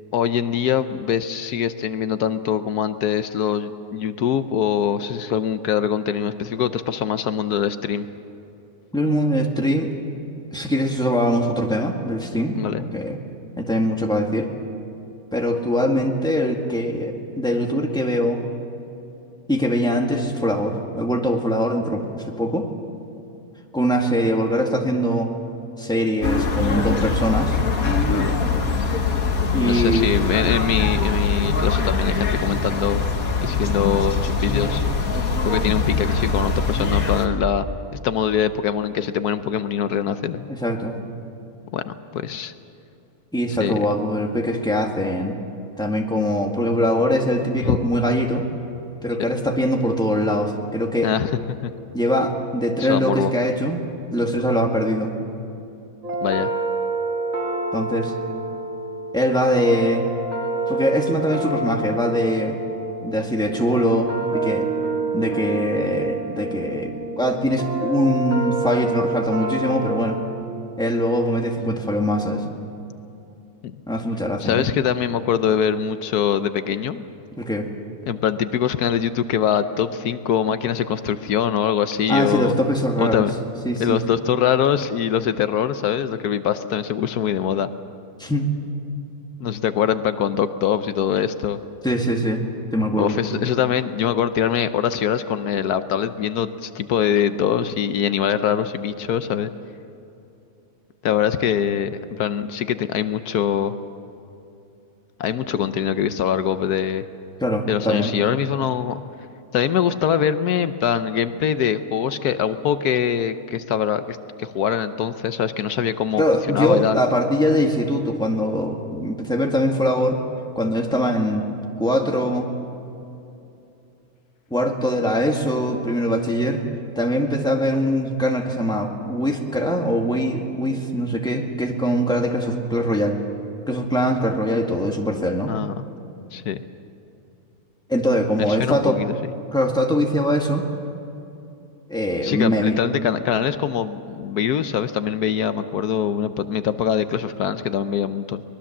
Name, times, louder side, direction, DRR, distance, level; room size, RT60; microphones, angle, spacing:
voice 1, 0.1-8.1 12.5-12.8 28.0-28.4 29.6-33.1 33.4-34.8 35.4-37.6 38.0-40.5 41.7-42.5 43.5-43.9 47.6-47.8 51.0-51.3 51.6-51.7 52.8-53.3 56.2-56.5 73.6-73.8 74.4-77.0 78.1-82.5 83.0-83.3 83.8-87.7 89.4-91.6 93.0-99.5 101.0-103.8 105.2-107.0 107.7-109.0 109.5-117.0 135.5-135.8 136.3-136.6 138.4-139.1 142.2-148.4, left 9 dB, 80° left, 11 dB, 1.3 m, -23 dB
voice 2, 8.9-9.9 10.5-13.2 13.6-14.5 15.3-18.4 19.5-22.7 23.7-25.3 25.8-28.0 29.5-30.1 40.5-41.0 43.3-45.3 45.8-48.5 49.0-51.1 51.9-53.8 54.1-55.1 57.7-58.1 59.1-60.0 60.7-62.6 63.0-64.7 65.1-70.2 70.8-72.4 73.9-74.7 77.3-77.7 82.1-83.2 83.6-84.0 88.2-88.5 91.8-92.4 92.7-93.2 107.4-108.1 116.2-120.2 120.6-121.5 121.8-122.5 124.5-126.6 127.0-133.2 133.7-135.6 137.9-139.0 139.5-140.7 141.9-142.8, equal, 5° left, 2 dB, 1.9 m, -22 dB
Foley Village Roomtone Russia, 26.2-37.3, left 4 dB, 65° left, 2.0 m, -22 dB
sound 1, 56.0-70.3, right 3 dB, 55° right, 3.5 m, -27 dB
23.5 x 20.5 x 7.3 m, 2.8 s
omnidirectional pair, 1.6 m